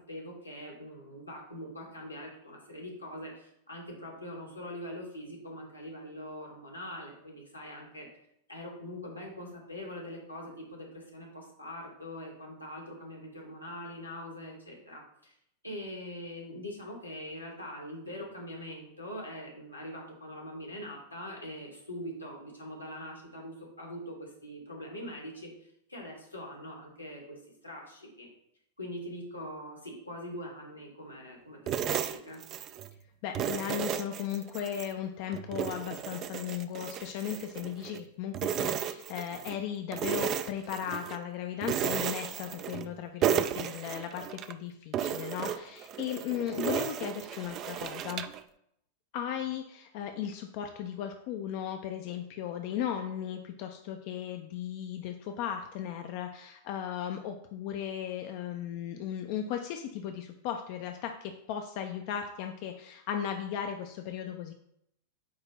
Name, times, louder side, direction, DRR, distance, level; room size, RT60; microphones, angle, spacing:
voice 1, 0.1-8.1 8.5-15.4 15.6-28.3 28.8-32.0 32.2-32.4 46.3-46.4, equal, 85° left, -1 dB, 2.1 m, -43 dB
sound 1, 31.7-32.9 33.3-34.9 35.3-38.0 38.3-39.6 39.9-41.2 41.6-42.9 43.2-44.5 44.9-48.4, right 9 dB, 35° right, 0.4 m, -34 dB
voice 2, 33.2-48.2 49.1-64.5, left 9 dB, 45° left, 5 dB, 0.5 m, -36 dB
8.5 x 2.9 x 5.6 m, 0.74 s
figure-of-eight pair, 90°, 0 cm